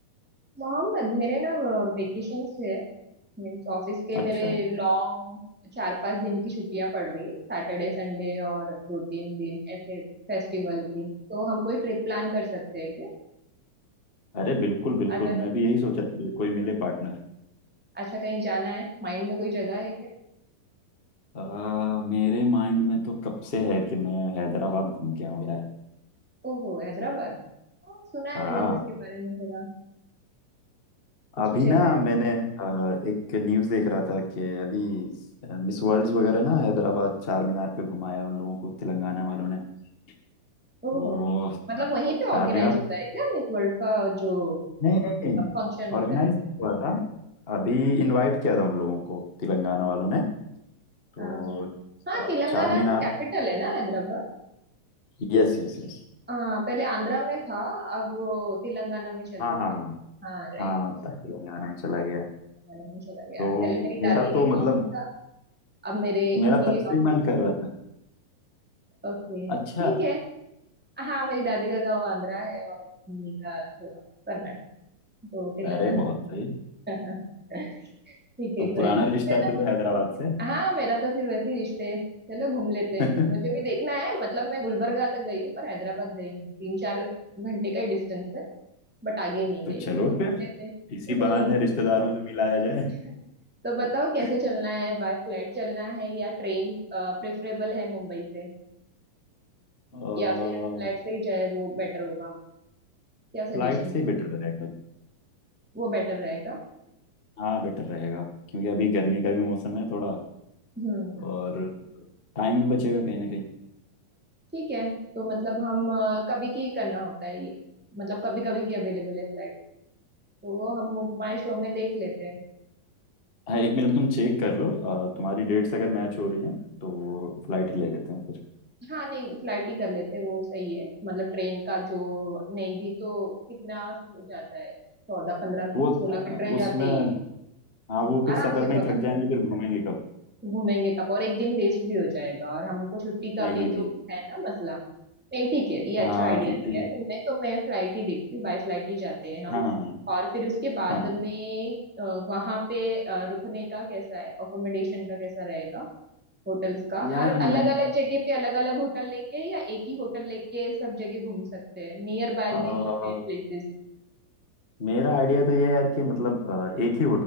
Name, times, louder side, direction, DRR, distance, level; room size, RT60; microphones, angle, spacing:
voice 1, 0.6-2.8 3.4-5.4 5.7-13.1 15.1-15.3 17.9-20.1 26.4-27.4 27.8-29.7 31.5-31.9 40.8-41.3 41.7-44.6 45.5-46.2 51.2-51.6 52.1-54.2 56.3-59.6 60.2-60.7 62.7-64.6 64.9-65.0 65.8-66.9 69.0-69.5 69.8-70.2 71.0-74.0 74.3-74.5 75.3-76.0 76.9-77.2 77.5-77.7 78.1-79.4 79.9-80.0 80.4-82.0 82.3-87.1 87.4-88.5 89.0-90.3 90.6-90.7 91.1-91.6 93.0-93.1 93.6-98.5 100.1-102.3 103.3-103.9 105.7-106.6 110.8-111.3 114.5-117.5 117.9-119.5 120.4-122.4 128.9-134.7 135.1-135.7 136.0-137.1 138.0-138.8 139.1-139.3 140.4-144.8 145.3-149.6 150.1-155.9 156.4-163.6, equal, 5° right, -2 dB, 2.9 m, -30 dB
voice 2, 4.1-4.6 14.3-17.2 21.3-25.7 28.3-28.9 31.3-35.1 35.4-39.7 40.9-41.9 42.3-42.8 44.8-45.5 45.9-47.1 47.5-50.4 51.2-51.7 52.1-52.3 52.5-53.1 55.3-56.0 59.4-60.0 60.6-62.3 63.4-64.9 66.3-67.7 69.5-69.9 75.6-76.6 78.6-80.5 83.0-83.5 89.7-90.4 90.9-92.9 94.2-94.3 99.9-100.9 103.5-104.7 107.4-110.2 111.2-111.7 112.3-113.5 123.5-128.4 135.7-137.2 137.9-140.0 143.4-143.9 146.0-146.8 149.5-149.9 150.9-151.1 157.0-157.7 162.5-163.2 164.8-167.2, left 2 dB, 35° left, 2 dB, 0.9 m, -26 dB
13.5 x 9.9 x 5.6 m, 0.83 s
omnidirectional pair, 4.1 m